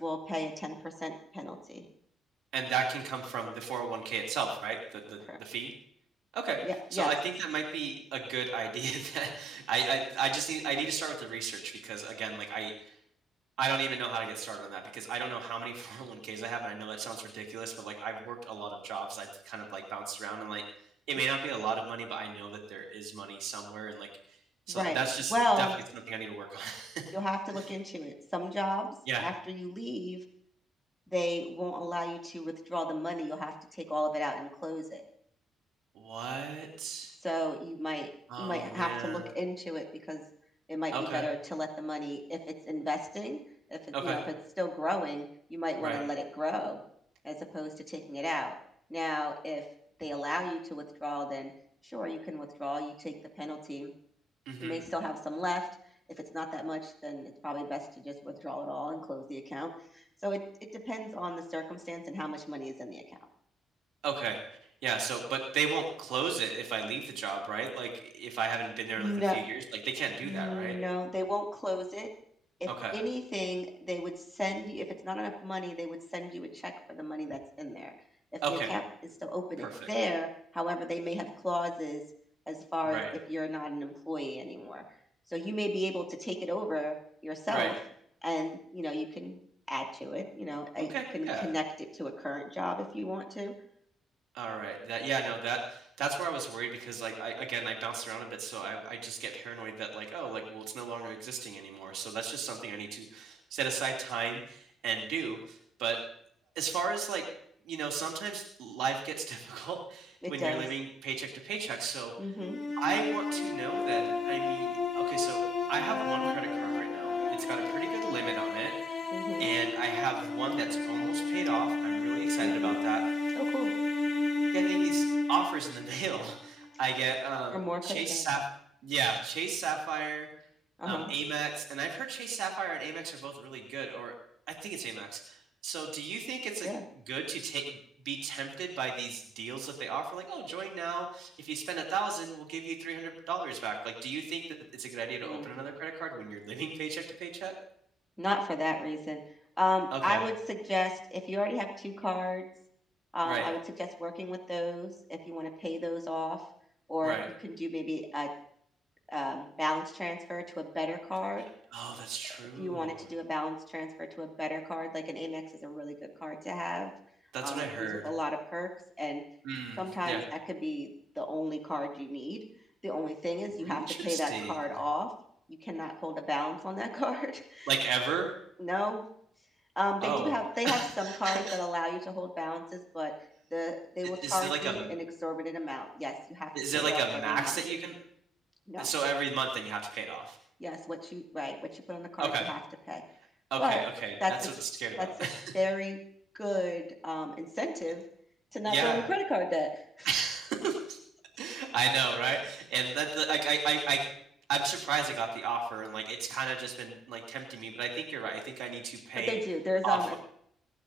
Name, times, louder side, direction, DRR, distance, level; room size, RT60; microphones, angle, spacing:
voice 1, 0.0-1.8 5.3-5.4 6.6-7.1 24.7-25.0 25.3-25.7 27.1-28.9 29.2-30.2 31.1-35.0 37.2-38.1 38.4-40.2 40.7-42.4 42.6-43.4 43.7-44.2 44.6-46.8 47.2-48.5 48.9-49.6 50.0-51.5 51.8-53.9 54.6-55.7 56.3-60.4 60.7-63.0 69.0-69.4 70.2-72.1 72.6-77.9 78.3-78.8 79.2-80.3 80.5-82.0 82.5-83.0 83.3-84.8 85.3-87.0 87.2-87.7 88.2-89.4 89.7-93.5 110.2-110.6 112.2-112.6 119.1-119.5 122.4-122.8 123.3-123.7 127.5-128.2 130.8-131.1 136.6-136.8 145.2-145.5 148.2-149.2 149.6-152.5 153.1-153.6 154.0-156.4 156.9-157.1 157.4-158.3 159.1-161.5 162.6-166.0 166.2-166.9 167.4-168.7 169.0-169.2 169.8-172.4 172.8-175.1 175.6-177.7 178.6-179.0 179.8-183.1 183.5-186.5 186.7-187.5 188.7-188.9 190.6-192.6 192.9-193.0 193.6-193.8 194.2-194.3 195.0-196.0 196.3-198.0 198.5-200.1 209.2-210.2, left 1 dB, ahead, 0 dB, 2.5 m, -34 dB
voice 2, 2.5-5.7 6.3-6.6 6.9-12.9 13.6-20.6 21.1-24.1 24.7-25.7 26.1-27.1 29.1-29.2 35.9-37.1 38.3-39.2 40.9-41.3 43.9-44.2 45.8-46.0 54.5-54.7 64.0-70.8 72.7-73.0 78.4-78.7 79.6-79.9 82.9-83.1 87.5-87.7 90.9-91.5 94.3-106.0 106.6-107.2 107.7-112.1 112.8-115.4 115.7-119.1 119.4-123.3 124.5-127.6 127.8-128.4 128.8-130.3 130.8-134.1 134.5-136.7 137.1-137.8 138.0-147.5 149.9-150.2 153.2-153.5 157.0-157.3 161.7-163.0 167.3-168.1 169.4-170.2 173.6-174.6 177.7-178.3 180.0-180.3 180.6-181.6 184.2-184.9 186.5-187.9 188.8-190.4 192.2-192.5 193.5-195.4 198.7-199.0 200.0-201.0 201.4-204.0 204.5-209.3 209.8-210.2, right 6 dB, 85° right, 1 dB, 2.8 m, -34 dB
sound 1, 112.4-126.5, left 3 dB, 40° left, 2.7 m, -32 dB
26.0 x 12.0 x 2.7 m, 0.66 s
cardioid pair, 90°, 0 cm